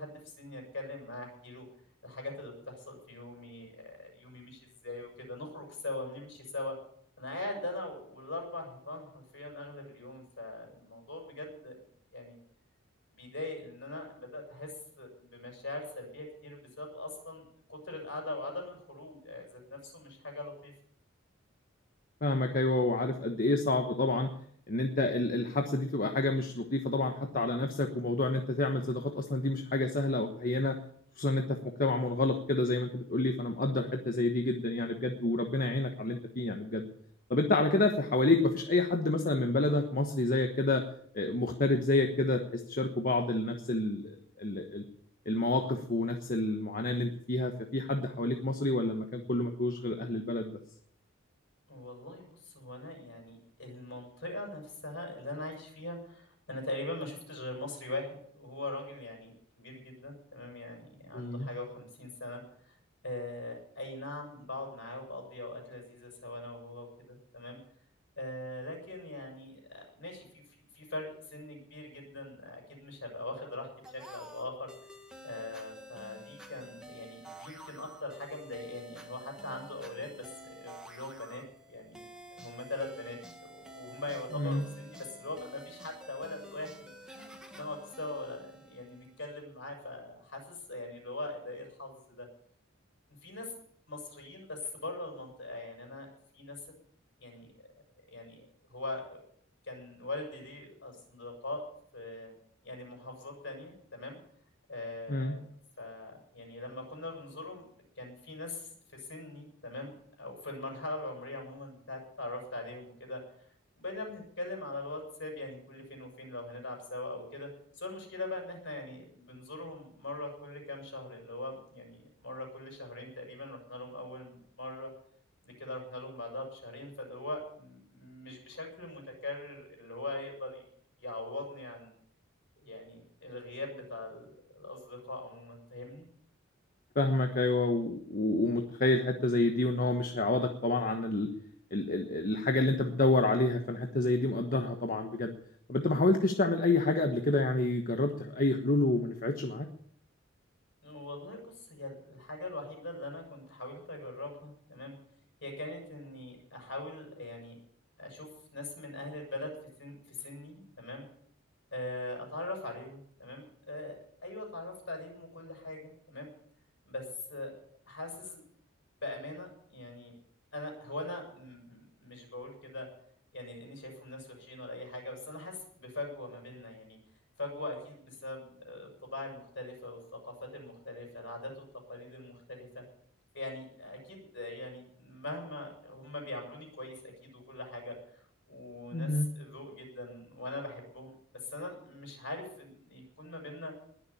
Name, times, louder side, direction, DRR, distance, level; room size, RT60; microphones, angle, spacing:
voice 1, 0.0-1.7 2.0-6.8 7.2-11.8 12.1-12.4 13.2-20.7 51.7-62.8 63.0-67.6 68.2-74.7 75.2-82.0 82.3-92.3 93.2-93.5 93.9-96.1 96.3-96.6 97.2-97.5 98.0-99.2 99.6-101.7 101.9-102.3 102.6-104.2 104.7-105.4 105.8-107.7 108.0-113.2 113.8-124.9 125.4-130.6 131.0-131.9 132.6-136.0 150.8-154.9 155.4-157.6 158.0-161.1 161.7-166.3 166.9-167.5 167.9-168.4 169.0-170.1 170.5-172.9 173.3-177.0 177.4-181.5 181.9-182.8 183.3-191.1 191.4-193.7, left 2 dB, 65° left, 2 dB, 6.9 m, -41 dB
voice 2, 22.2-24.3 24.7-30.8 31.2-36.8 37.3-40.8 41.1-44.8 45.2-50.6 61.1-61.5 84.4-84.6 105.1-105.3 136.9-141.3 141.7-145.3 145.7-149.7 188.9-189.3, left 2 dB, 45° left, 5 dB, 1.2 m, -29 dB
sound 1, 73.8-89.3, right 1 dB, 5° right, 1.8 m, -50 dB
20.5 x 7.1 x 8.6 m, 0.65 s
head